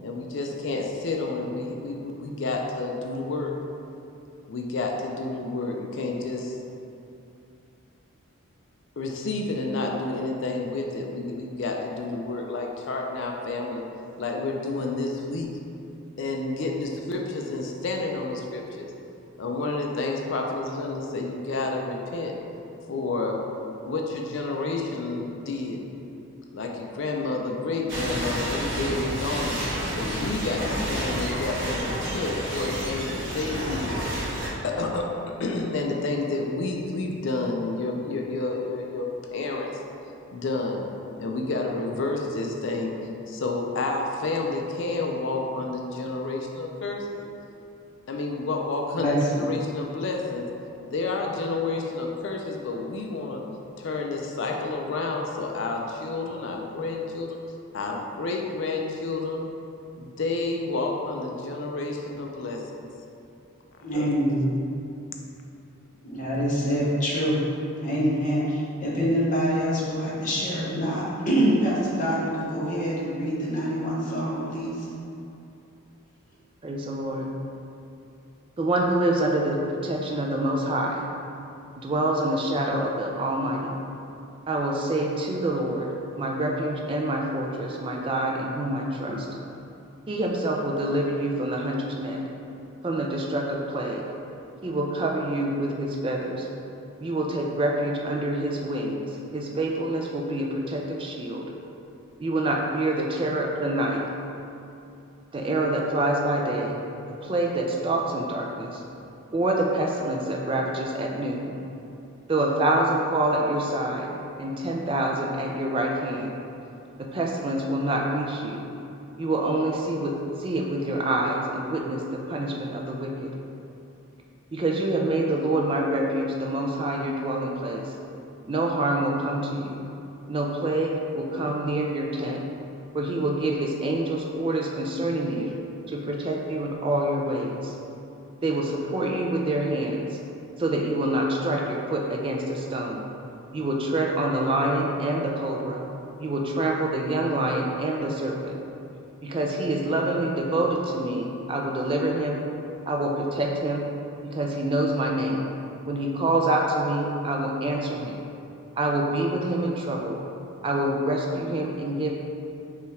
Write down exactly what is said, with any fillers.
And we just can't sit on it. We, we, we got to do the work. We got to do the work. We can't just receive it and not do anything with it. We, we got to do the work, like charting our family, like we're doing this week, and getting the scriptures and standing on the scriptures. Uh, one of the things Prophet Linda said, you gotta repent for what your generation did, like your grandmother, great grandmother, they did it on. We got to stand, we got to repent for the things they did, and the things that we we've done, your your your your parents done, and we got to reverse this thing so our family can walk under generational curses. I mean, walk, walk under generational blessings. There are generational curses, but we want to turn this cycle around so our children, our grandchildren, our great grandchildren, they walk under generational blessings. Amen. God is said true. Amen. If anybody else would like to share or not, Pastor Doctor, go ahead and read the ninety-one Psalm, please. Praise the Lord. The one who lives under the protection of the Most High dwells in the shadow of the Almighty. I will say to the Lord, my refuge and my fortress, my God in whom I trust. He himself will deliver you from the hunter's net, from the destructive plague. He will cover you with his feathers. You will take refuge under his wings. His faithfulness will be a protective shield. You will not fear the terror of the night, the arrow that flies by day, the plague that stalks in darkness, or the pestilence that ravages at noon. Though a thousand fall at your side, and ten thousand at your right hand, the pestilence will not reach you. You will only see, with, see it with your eyes and witness the punishment of the wicked. Because you have made the Lord my refuge, the Most High your dwelling place, no harm will come to you, no plague will come near your tent, for he will give his angels orders concerning you to protect you in all your ways. They will support you with their hands, so that you will not strike your foot against a stone. You will tread on the lion and the cobra. You will trample the young lion and the serpent. Because he is lovingly devoted to me, I will deliver him, I will protect him, because he knows my name. When he calls out to me, I will answer him. I will be with him in trouble. I will rescue him and give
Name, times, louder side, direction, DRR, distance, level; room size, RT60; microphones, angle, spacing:
voice 1, 0.0-3.5 4.5-6.6 9.0-13.8 14.2-15.5 16.2-18.9 19.4-22.4 22.9-23.5 23.8-25.9 26.5-29.6 30.0-34.0 34.6-39.8 40.3-40.9 41.2-43.0 43.3-47.2 48.1-50.5 50.8-53.4 53.8-57.4 57.7-59.5 60.0-62.9 63.9-64.1, left 3 dB, 60° left, 1 dB, 0.4 m, -30 dB
sound 1, 27.9-34.5, equal, 55° right, 0.9 m, -30 dB
voice 2, 49.0-49.5 63.8-64.5 66.0-67.4 67.8-74.7, equal, 35° left, -6 dB, 0.8 m, -25 dB
voice 3, 76.6-77.3 78.6-81.1 81.8-83.8 84.5-85.9 86.2-89.3 90.1-92.2 92.8-94.1 94.6-96.5 97.0-101.4 102.2-104.0 105.3-106.8 107.1-108.8 109.3-111.6 112.3-114.1 114.4-116.4 117.0-118.7 119.2-123.3 124.5-127.9 128.5-129.8 130.3-132.4 132.9-135.6 135.9-137.7 138.4-140.2 140.6-143.1 143.5-145.8 146.2-148.6 149.2-152.4 152.9-153.9 154.2-155.5 155.9-158.2 158.8-160.2 160.6-162.1, right 1 dB, 25° right, 0 dB, 0.3 m, -26 dB
5.5 x 2.4 x 3.2 m, 2.7 s
head